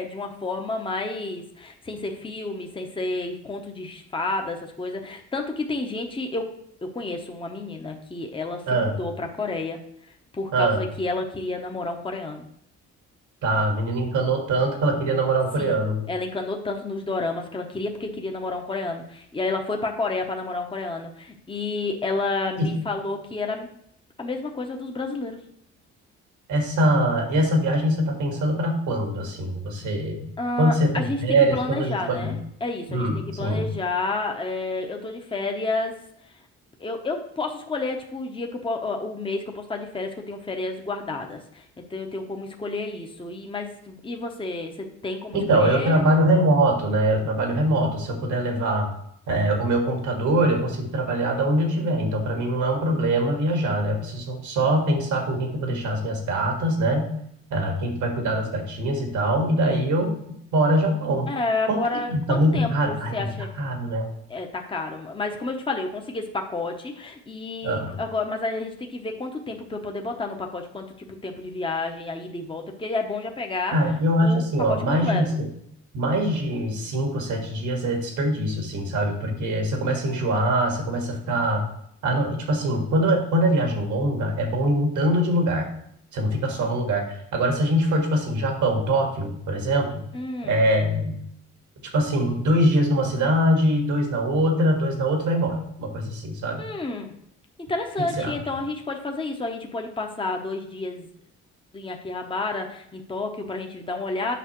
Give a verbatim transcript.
de uma forma mais, sem ser filme, sem ser conto de fada, essas coisas. Tanto que tem gente, eu, eu conheço uma menina que ela se Ah, mudou pra Coreia por causa ah. que ela queria namorar um coreano. Tá, a menina encanou tanto que ela queria namorar um Sim, coreano. ela encanou tanto nos doramas que ela queria porque queria namorar um coreano. E aí ela foi pra Coreia pra namorar um coreano. E ela me E falou que era a mesma coisa dos brasileiros. essa, e essa viagem você tá pensando pra quando, assim? Você, quando Ah, você a tem gente tem que férias, quando a gente planejar, pode... né? É isso, a gente tem Hum, que sim. planejar. É, eu tô de férias. Eu, eu posso escolher, tipo, o dia que eu, po- ó, o mês que eu posso estar de férias, que eu tenho férias guardadas. Então eu tenho como escolher isso. E, mas, e você? Você tem como Então, eu escolher? trabalho remoto, né? Eu trabalho remoto. Se eu puder levar é, o meu computador, eu consigo trabalhar da onde eu estiver. Então, para mim não é um problema viajar, né? Eu preciso só pensar com quem que eu vou deixar as minhas gatas, né? Ah, quem que vai cuidar das gatinhas e tal. E daí eu, bora Japão. É, Quanto agora, tempo? Tá quanto muito tempo caro? você Ai, tá acha? caro, né? É, tá caro. Mas como eu te falei, eu consegui esse pacote e Ah, agora, mas aí a gente tem que ver quanto tempo pra eu poder botar no pacote, quanto tipo tempo de viagem, a ida e volta, porque é bom já pegar Cara, eu acho o assim, ó, pacote mais completo. de, mais de cinco, sete dias é desperdício, assim, sabe? Porque aí você começa a enjoar, você começa a ficar. Ah, não, tipo assim, quando, é- quando é viagem longa, é bom ir mudando de lugar. Você não fica só num lugar. Agora, se a gente for, tipo assim, Japão, Tóquio, por exemplo, Hum, é, tipo assim, dois dias numa cidade, dois na outra, dois na outra, vai embora. Uma coisa assim, sabe? O hum, que que você interessante. Então acha? a gente pode fazer isso. A gente pode passar dois dias em Akihabara, em Tóquio, pra gente dar uma olhada.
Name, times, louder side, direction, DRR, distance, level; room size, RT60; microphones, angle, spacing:
voice 1, 0.0-6.5 6.8-9.8 10.3-12.5 15.6-15.8 16.1-23.7 24.2-25.4 30.4-31.2 31.5-36.0 36.8-46.1 61.3-63.5 64.3-73.8 74.2-75.4 90.1-90.6 96.5-97.1 97.6-101.1 101.7-104.3, left 3 dB, 15° left, 3 dB, 0.9 m, -30 dB
voice 2, 8.7-9.0 10.5-10.8 13.4-16.0 22.6-22.8 26.5-30.3 30.6-32.3 32.9-33.7 45.3-48.9 49.3-57.1 57.5-60.2 60.5-61.3 61.7-61.8 62.1-63.3 63.6-64.1 67.6-67.9 73.7-75.5 75.9-81.6 82.0-85.7 86.1-90.1 90.4-91.2 91.9-96.7 98.2-98.3, right 1 dB, 80° right, 2 dB, 1.8 m, -23 dB
8.0 x 5.5 x 3.1 m, 0.71 s
cardioid pair, 90°, 30 cm